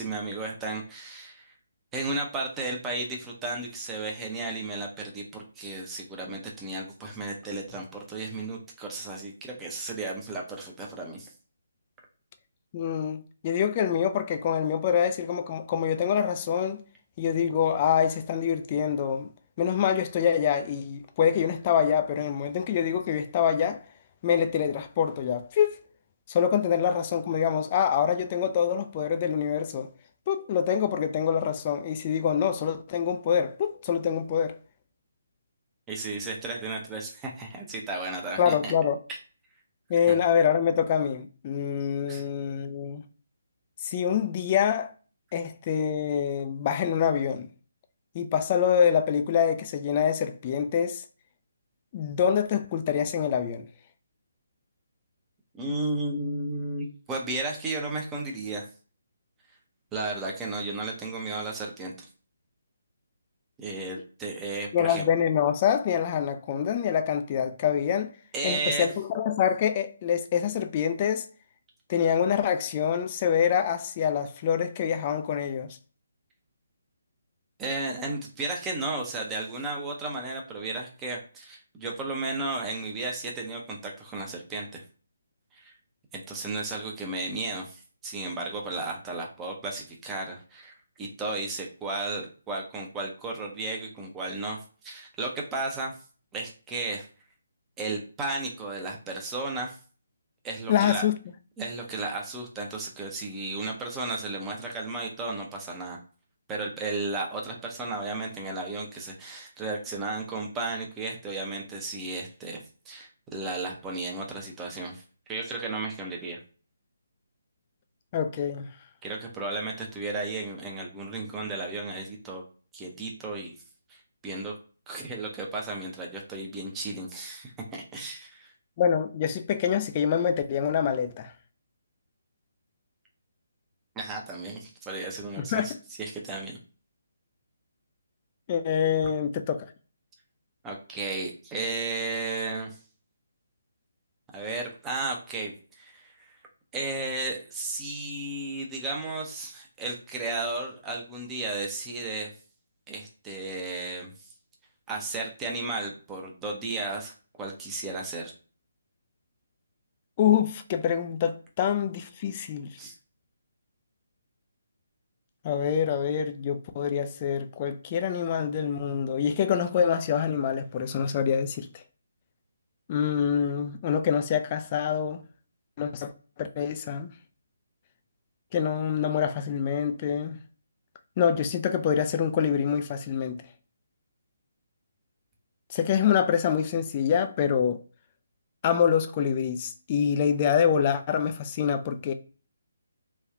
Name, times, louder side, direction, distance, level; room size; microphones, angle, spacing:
voice 1, 0.0-1.5 1.9-11.3 35.9-38.7 40.1-40.2 42.1-42.2 55.6-58.7 59.9-62.1 63.6-65.1 68.3-68.9 77.6-84.8 85.5-85.7 86.3-96.0 96.3-97.1 97.8-99.8 100.4-101.0 101.6-106.0 106.5-112.6 112.9-115.0 115.3-116.4 119.0-122.4 122.7-123.5 123.9-124.6 124.9-128.5 134.0-135.7 136.0-136.6 140.6-142.7 144.3-146.4 146.7-152.3 152.9-154.1 154.9-157.1 157.4-158.3 162.8-162.9, right 2 dB, 15° right, 0.6 m, -34 dB
voice 2, 12.7-16.8 17.2-19.3 19.6-23.8 24.2-25.8 26.3-29.9 30.3-34.5 38.4-39.0 39.9-43.0 43.8-44.9 45.3-47.5 48.1-51.0 51.9-53.7 64.7-68.1 68.4-71.3 71.9-75.8 100.7-101.2 118.1-118.7 128.8-131.3 135.4-135.8 138.5-139.7 160.2-162.8 165.4-171.8 172.9-175.2 175.8-176.1 176.4-177.1 178.5-180.4 181.2-183.4 185.7-187.8 188.6-192.1, left 8 dB, 30° left, 0.3 m, -25 dB
3.2 x 2.3 x 2.2 m
figure-of-eight pair, 145°, 0 cm